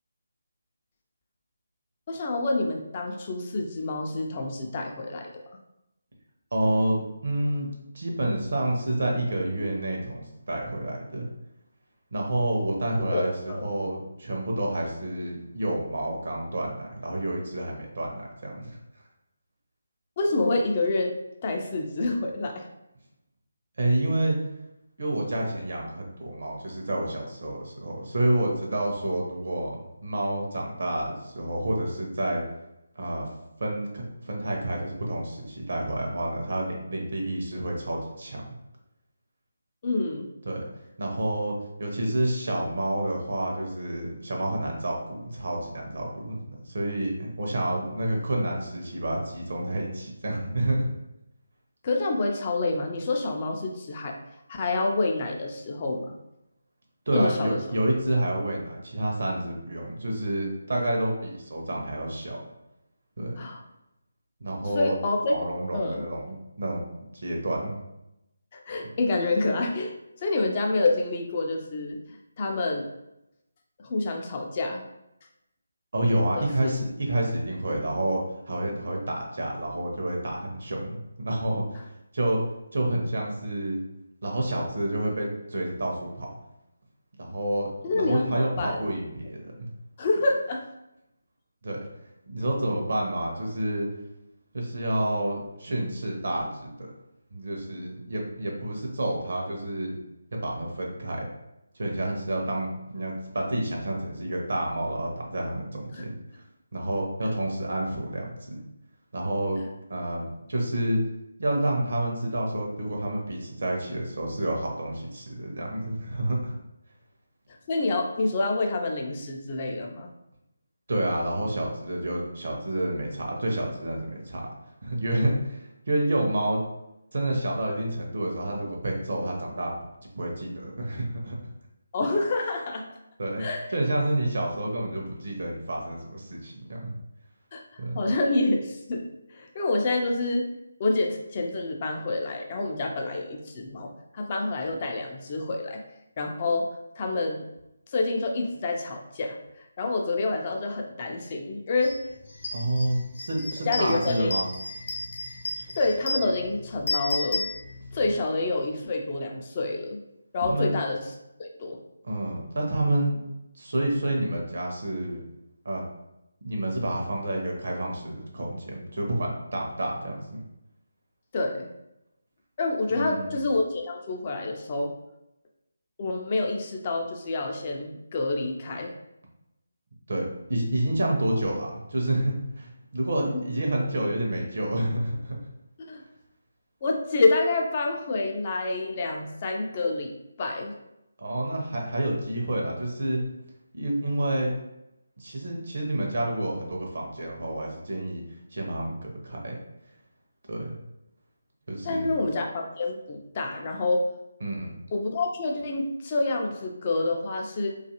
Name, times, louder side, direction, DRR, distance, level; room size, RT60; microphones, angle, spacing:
voice 1, 2.1-5.3 13.1-13.6 20.2-21.1 21.4-22.6 39.8-40.3 51.8-54.2 54.5-56.1 57.1-57.8 63.4-63.6 64.7-65.3 65.7-66.0 68.5-69.9 70.2-72.9 73.8-74.8 76.4-76.8 87.8-88.8 90.0-90.6 105.9-106.0 117.7-120.1 131.9-132.9 133.4-133.7 137.5-140.5 140.8-145.8 146.2-146.7 146.9-147.4 147.9-152.0 153.7-154.3 155.8-157.5 157.9-160.0 160.3-161.1 161.4-161.8 171.3-171.7 172.6-174.9 176.0-178.9 183.3-183.4 185.9-186.0 186.8-190.1 190.4-190.7 201.8-204.0 204.9-207.7, left 2 dB, 35° left, 2 dB, 0.4 m, -27 dB
voice 2, 6.5-7.7 7.9-11.3 12.1-18.7 23.8-24.4 25.0-29.7 30.0-32.4 33.0-33.3 33.6-38.4 40.5-40.6 41.0-50.9 57.1-62.4 63.2-63.4 64.4-65.0 65.3-66.8 67.1-67.8 75.9-81.6 82.1-82.4 82.7-83.8 84.2-86.3 87.2-87.7 87.9-89.7 91.6-91.8 92.3-93.9 94.5-96.9 97.3-100.0 100.3-101.3 101.8-106.4 106.7-108.6 109.1-109.6 109.9-111.0 111.4-116.5 120.9-124.4 124.8-126.6 127.1-129.7 130.2-131.3 133.2-133.4 133.7-136.9 137.8-138.0 152.5-154.5 160.5-160.8 162.0-163.2 163.5-165.2 165.6-165.8 166.4-170.4 172.9-173.3 180.1-185.3 191.2-193.2 193.7-194.5 195.2-198.2 198.5-199.6 200.5-200.7 201.7-202.1 204.4-204.7, right 1 dB, 60° right, 0 dB, 0.6 m, -29 dB
sound 1, 151.8-152.0 152.3-158.1, left 2 dB, 50° left, 0.8 m, -33 dB
2.5 x 2.4 x 2.7 m, 0.86 s
figure-of-eight pair, 150°, 0 cm